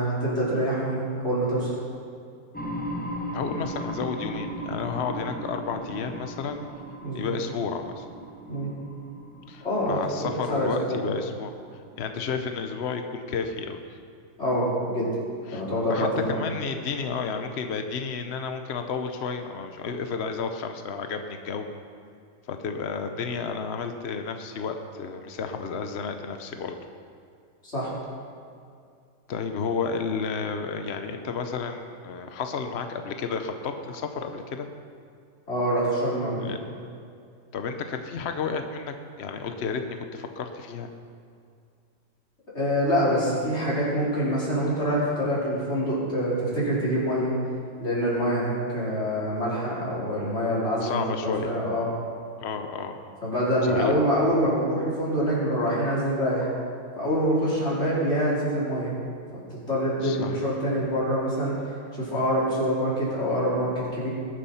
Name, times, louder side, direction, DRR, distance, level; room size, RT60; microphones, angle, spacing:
voice 1, 0.0-1.7 7.0-7.3 8.5-8.7 9.6-10.0 10.3-11.0 14.4-15.1 15.5-16.4 27.6-27.9 35.5-36.6 42.5-47.3 47.8-51.9 53.2-56.5 57.0-58.9 59.7-61.5 61.9-64.1, equal, 30° left, -8 dB, 4.9 m, -25 dB
sound 1, 2.5-12.1, right 1 dB, 10° left, 0.5 m, -37 dB
voice 2, 3.3-6.6 7.1-8.1 9.5-14.0 15.5-15.6 15.9-21.7 22.5-26.8 29.3-34.7 36.4-36.6 37.5-40.9 50.8-51.5 52.4-53.0 53.6-53.9 60.0-60.4, left 5 dB, 70° left, 6 dB, 0.6 m, -32 dB
20.5 x 8.4 x 5.7 m, 2.4 s
omnidirectional pair, 2.3 m